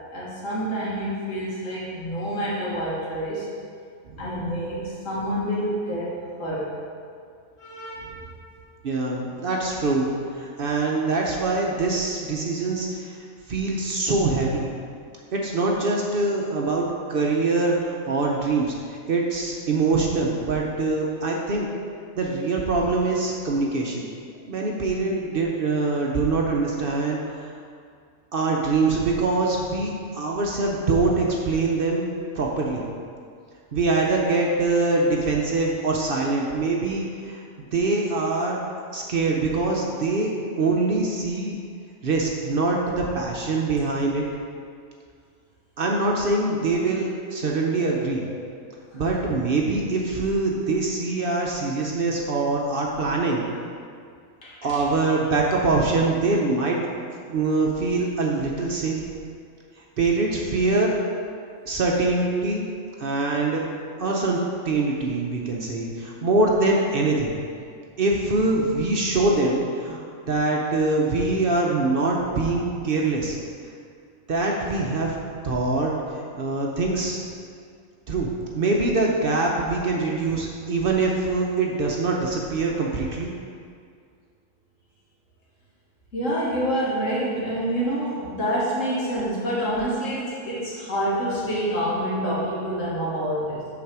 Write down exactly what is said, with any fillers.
And sometimes it feels like no matter what choice I make, someone will get hurt. Yeah, that's true. And that's why this decisions feel so heavy. It's not just uh, about career or dreams. It's emotional, but uh, I think the real problem is communication. Many parents did, uh, do not understand our dreams because we ourselves don't explain them properly. We either get uh, defensive or silent. Maybe they are scared because they only see risk, not the passion behind it. I'm not saying they will suddenly agree, but maybe if uh, they see our seriousness or our planning, our backup option, they might uh, feel a little safe. Parents fear certainty and uncertainty, we can say, more than anything. If uh, we show them that uh, we are not being careless, that we have thought uh, things through, maybe the gap we can reduce even if uh, it does not disappear completely. Yeah, you are right, and you know that makes sense. But honestly, it's it's hard to stay calm when talking to them about this.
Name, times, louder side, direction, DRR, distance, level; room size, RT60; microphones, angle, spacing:
voice 1, 0.0-3.5 4.2-6.8 7.6-8.2 54.4-54.9 72.5-72.6 86.1-93.7, equal, 80° left, -7 dB, 2.1 m, -27 dB
voice 2, 8.8-10.1 10.4-13.1 13.5-14.7 15.3-18.8 19.1-21.7 22.1-24.1 24.5-27.5 28.3-32.0 32.4-32.8 33.7-37.4 37.7-38.6 38.9-40.3 40.6-41.6 42.0-44.3 45.8-48.2 48.9-53.4 54.6-56.8 57.3-59.0 60.0-61.0 61.7-62.7 63.0-63.6 64.0-67.3 68.0-73.3 74.3-75.2 75.4-75.9 76.3-77.2 78.1-78.3 78.5-83.3, right 3 dB, 50° right, -1 dB, 0.8 m, -24 dB
6.0 x 4.1 x 6.0 m, 2.2 s
omnidirectional pair, 1.3 m